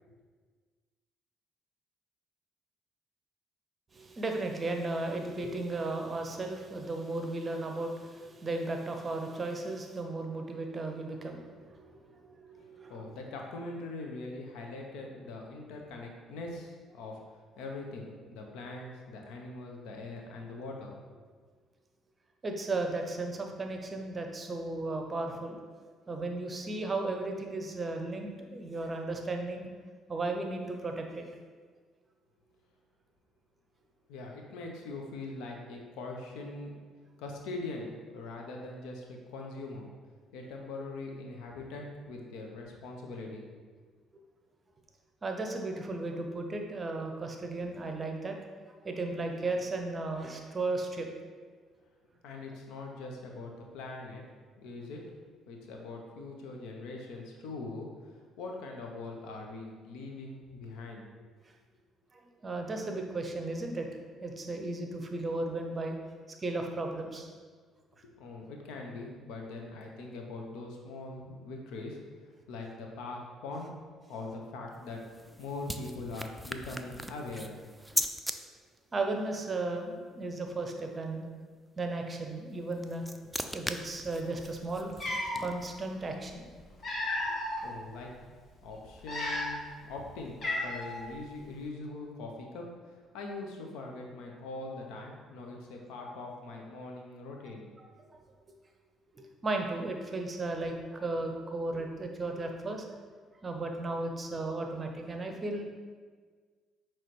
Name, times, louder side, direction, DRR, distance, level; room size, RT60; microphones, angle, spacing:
voice 1, 3.9-13.1 22.4-25.6 26.1-29.7 30.1-31.2 45.2-48.4 48.8-51.1 62.1-66.0 66.4-67.3 78.9-81.3 81.8-83.0 83.5-84.9 85.4-86.5 98.1-98.2 99.1-102.8 103.4-105.6, right 2 dB, 35° right, 3 dB, 0.7 m, -35 dB
voice 2, 12.9-17.2 17.6-20.9 34.1-36.8 37.2-39.9 40.3-43.5 52.2-54.2 54.6-55.0 55.5-61.1 68.2-73.7 74.1-75.0 75.4-77.6 87.6-88.1 88.6-97.7, left 2 dB, 75° left, 1 dB, 0.6 m, -42 dB
Lip Gloss, 74.7-78.4 82.5-85.9, equal, 5° right, 0.3 m, -39 dB
Cat, 84.5-84.6 84.9-85.5 86.4-87.6 88.2-88.3 88.9-89.7 90.0-90.1 90.4-91.0, left 1 dB, 45° left, 1.4 m, -33 dB
5.7 x 3.0 x 3.1 m, 1.5 s
hypercardioid pair, 55°, 0 cm